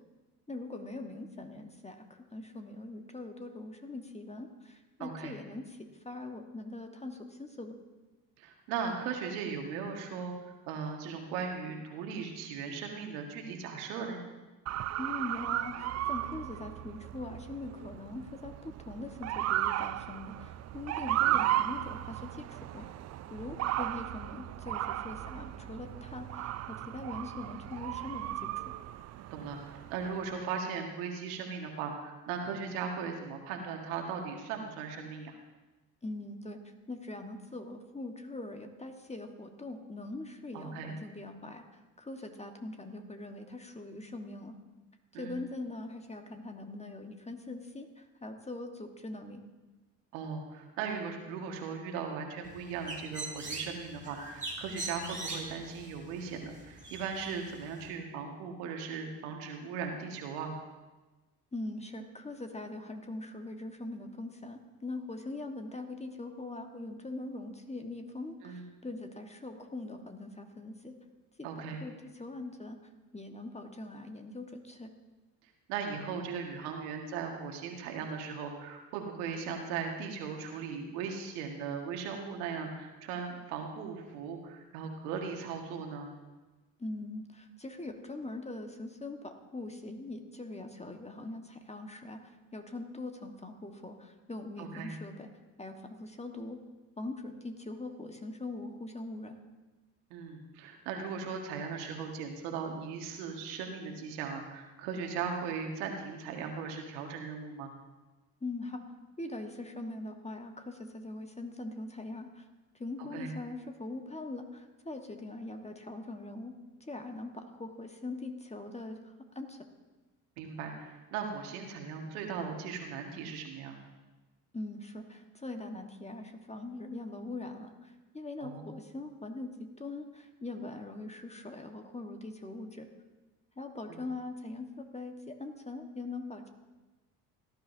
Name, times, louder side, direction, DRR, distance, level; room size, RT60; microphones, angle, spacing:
voice 1, 0.5-7.8 15.0-22.9 23.3-28.7 36.0-44.6 45.1-49.4 61.5-70.9 71.4-72.8 73.1-74.9 86.8-95.3 95.6-96.6 97.0-99.4 108.4-108.8 109.2-112.4 112.7-116.5 116.8-119.7 124.5-132.9 133.6-136.5, left 2 dB, 15° left, 6 dB, 1.3 m, -42 dB
voice 2, 5.0-5.4 8.4-10.3 10.7-14.2 21.2-21.4 29.3-35.4 40.5-40.9 45.1-45.4 50.1-60.6 68.4-68.6 71.4-71.8 75.7-86.1 94.6-94.9 100.1-107.7 113.0-113.3 120.4-123.8 128.4-128.7, right 6 dB, 75° right, 3 dB, 1.7 m, -38 dB
Motor vehicle (road) / Siren, 14.7-30.2, right 14 dB, 40° right, 0.4 m, -35 dB
Bird, 52.4-57.9, right 2 dB, 15° right, 3.8 m, -42 dB
17.5 x 11.5 x 2.7 m, 1.2 s
hypercardioid pair, 55°, 45 cm